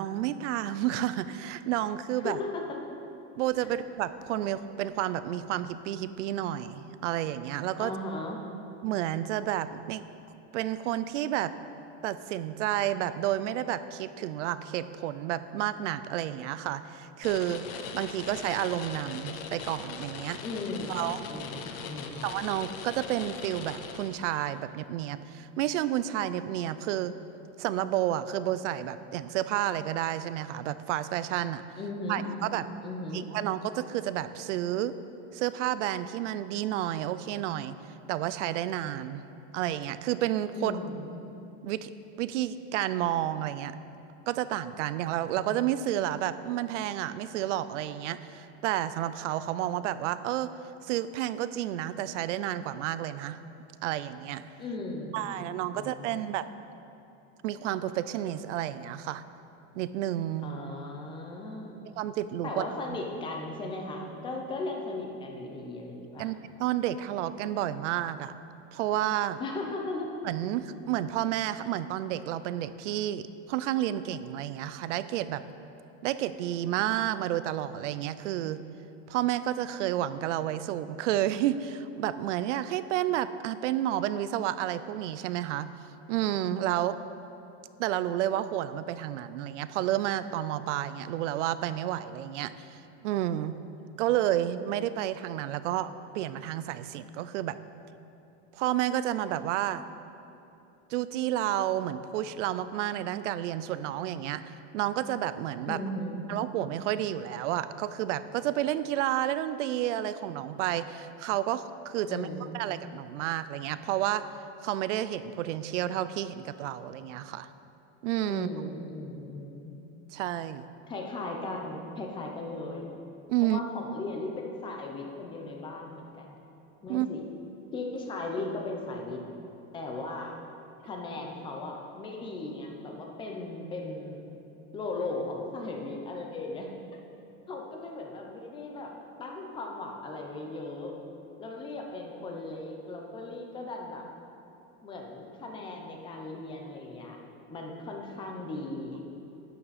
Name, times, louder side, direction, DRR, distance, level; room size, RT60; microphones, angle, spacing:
voice 1, 0.0-2.4 3.4-7.9 8.8-10.1 10.5-11.5 12.0-17.7 17.9-20.4 20.9-21.2 22.2-27.1 27.6-31.6 32.1-32.6 33.1-35.0 35.3-37.8 38.1-39.2 39.5-40.7 41.6-41.9 42.2-43.8 44.3-50.5 50.8-53.4 53.8-54.4 55.1-56.5 57.4-59.2 59.8-60.5 62.0-62.6 62.9-63.0 66.2-68.3 68.7-69.4 70.2-75.4 76.0-78.6 79.1-85.7 86.1-87.0 87.8-93.6 94.0-97.6 98.5-99.8 100.9-105.8 106.3-112.3 112.5-114.2 114.6-117.5 118.0-118.5 120.1-120.7 123.3-123.6 126.9-127.1, right 12 dB, 70° right, 14 dB, 0.5 m, -30 dB
voice 2, 2.2-2.8 3.6-3.7 7.8-8.4 20.4-22.2 31.8-32.2 32.8-33.3 40.5-41.1 54.6-56.2 60.4-61.8 62.4-66.3 69.4-70.1 105.7-106.2 112.1-112.6 118.3-119.8 120.9-122.9 123.4-126.3 126.8-127.2 127.7-129.2 129.7-130.3 130.9-134.4 134.7-136.7 137.5-138.9 139.2-140.9 141.4-144.1 144.8-147.2 147.5-149.0, left 2 dB, 15° left, 1 dB, 0.6 m, -37 dB
sound 1, 17.2-24.5, left 6 dB, 50° left, 0.9 m, -41 dB
11.0 x 9.4 x 4.1 m, 2.9 s
supercardioid pair, 175°, 37 cm